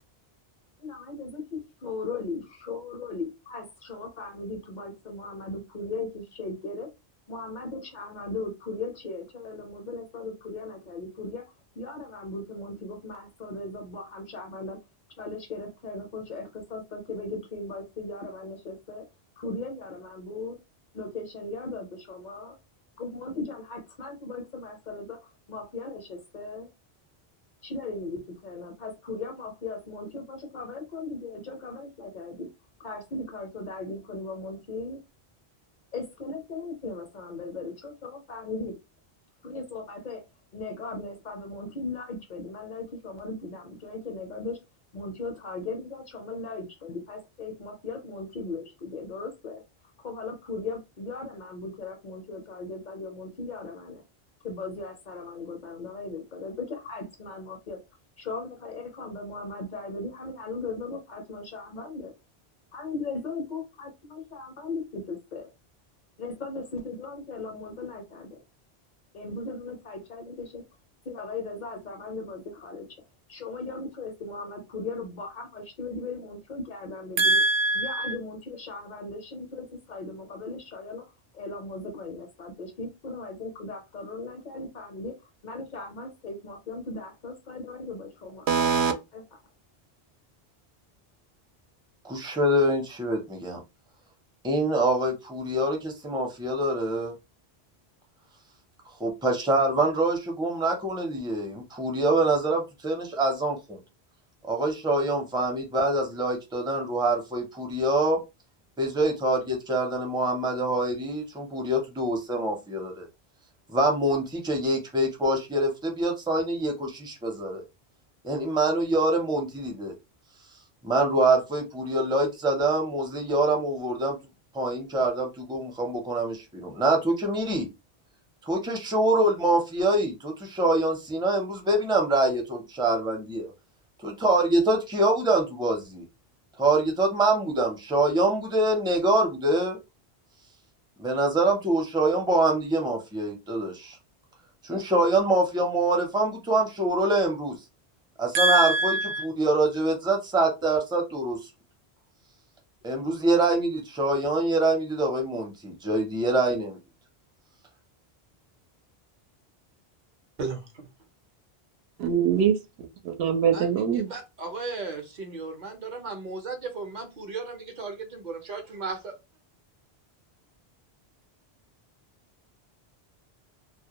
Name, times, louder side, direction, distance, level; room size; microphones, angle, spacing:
voice 1, 0.8-6.9 7.3-14.8 15.2-19.1 19.4-20.6 20.9-22.6 23.0-26.7 27.6-32.5 32.8-35.0 35.9-38.8 39.4-40.2 40.5-44.6 44.9-49.6 50.0-54.0 54.4-57.8 58.2-62.2 62.7-65.5 66.2-68.4 69.1-70.6 71.1-72.9 73.3-77.4 77.7-81.0 81.3-85.1 85.4-88.5 89.1-89.2, left 3 dB, 55° left, 0.6 m, -37 dB
voice 2, 77.2-78.1 88.5-88.9 148.3-149.2 162.0-164.1, right 4 dB, 90° right, 0.8 m, -23 dB
voice 3, 92.0-93.6 94.4-97.1 99.0-103.8 104.5-108.2 108.8-113.1 113.7-117.6 118.2-119.9 120.8-124.2 124.5-127.7 128.4-133.5 134.0-136.0 136.6-139.8 141.0-144.0 144.6-147.6 148.2-149.0 149.2-151.4 152.8-156.8, right 2 dB, 5° right, 0.4 m, -25 dB
voice 4, 160.4-160.7 163.5-169.1, right 4 dB, 55° right, 0.7 m, -36 dB
2.2 x 2.1 x 2.8 m
omnidirectional pair, 1.1 m